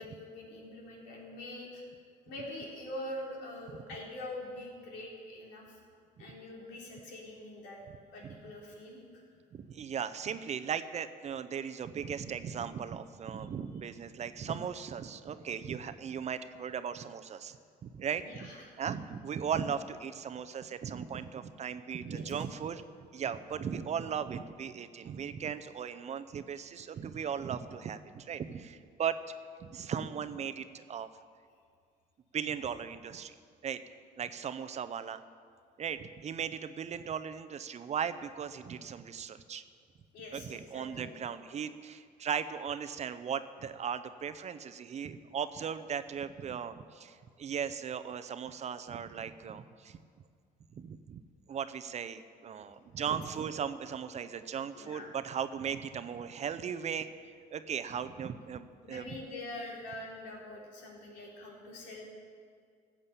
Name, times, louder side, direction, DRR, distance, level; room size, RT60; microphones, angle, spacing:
voice 1, 0.0-1.9 2.3-5.8 6.2-7.8 8.1-9.2 18.2-18.7 22.1-22.4 40.1-41.2 53.0-53.5 54.7-55.1 58.9-62.0, left 1 dB, 85° left, -2 dB, 3.8 m, -44 dB
voice 2, 9.5-17.6 17.8-18.5 18.8-22.8 23.1-29.2 29.6-31.1 32.3-33.3 33.6-33.8 34.2-35.2 35.8-39.6 40.3-50.0 50.7-51.2 51.5-59.1, right 7 dB, 40° right, 12 dB, 0.7 m, -37 dB
14.5 x 7.5 x 8.3 m, 2.1 s
cardioid pair, 110°, 17 cm